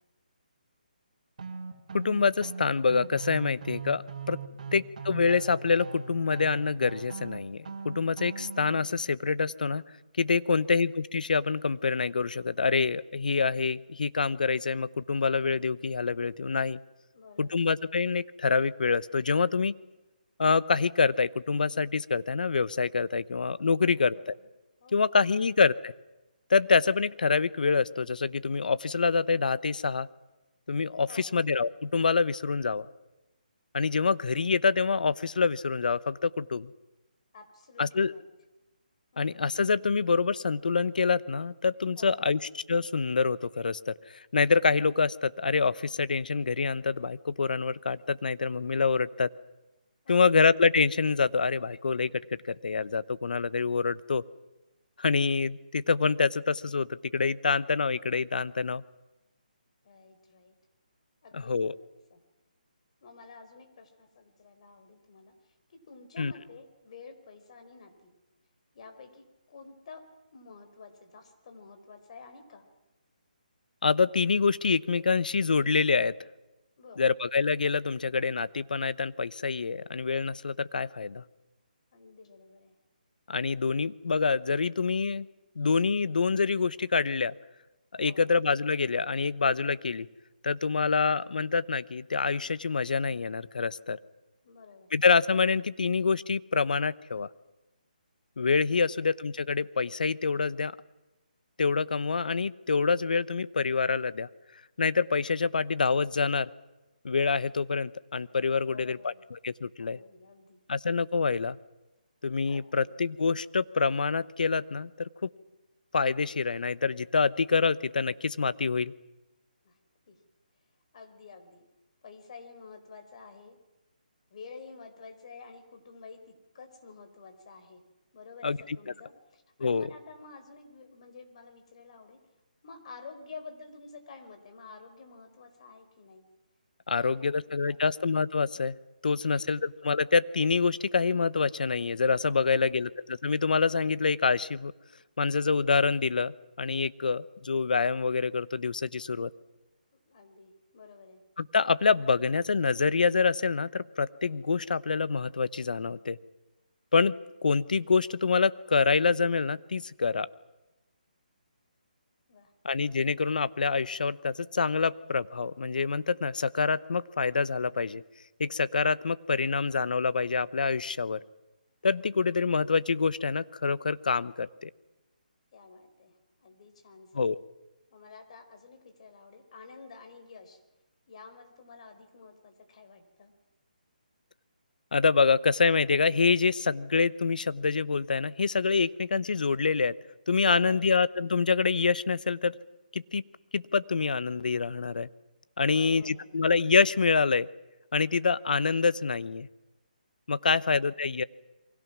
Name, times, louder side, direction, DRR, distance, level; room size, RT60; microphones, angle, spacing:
sound 1, 1.4-8.8, right 5 dB, 50° right, 3.6 m, -40 dB
voice 1, 1.9-4.4 4.7-9.8 10.2-16.8 17.4-19.7 20.4-24.3 24.9-25.9 26.5-30.1 30.7-32.9 33.7-36.7 37.8-38.1 39.2-42.4 42.7-49.3 50.1-52.1 52.4-54.2 55.0-58.8 61.3-61.7 66.2-66.3 73.8-76.1 77.0-81.2 83.3-85.3 85.6-87.3 87.9-90.1 90.4-94.0 94.9-97.3 98.4-100.7 101.6-104.3 104.8-106.5 107.0-110.0 110.7-111.6 112.2-115.3 115.9-118.9 128.4-128.8 129.6-129.9 136.9-138.8 139.0-144.7 145.2-149.3 151.4-156.2 156.9-157.2 157.4-160.3 162.6-168.0 168.4-171.2 171.8-174.7 177.1-177.4 184.9-189.9 190.3-192.6 192.9-193.2 193.5-195.1 195.6-197.5 197.9-199.5 200.3-201.2, left 5 dB, 65° left, 17 dB, 0.9 m, -26 dB
voice 2, 4.5-4.8 10.5-10.7 17.1-17.7 23.8-24.3 24.8-25.1 31.1-31.4 37.3-38.2 39.1-39.2 42.0-42.2 50.0-50.4 59.8-60.6 61.2-61.8 62.1-62.2 63.0-68.1 68.7-70.0 70.3-72.6 76.8-77.0 81.9-82.7 88.0-88.2 94.4-95.0 98.7-99.0 108.7-109.2 109.8-110.6 112.5-112.9 119.6-119.8 120.1-120.2 120.9-121.7 122.0-123.6 124.3-127.8 128.1-132.2 132.6-136.3 136.9-137.8 139.0-139.6 142.4-142.9 149.9-151.2 162.3-162.5 175.5-177.3 177.9-180.6 181.1-183.3 190.5-190.9 195.7-196.4 200.4-200.9, left 4 dB, 45° left, 7 dB, 4.5 m, -50 dB
29.0 x 24.0 x 6.2 m, 1.0 s
figure-of-eight pair, 155°, 5 cm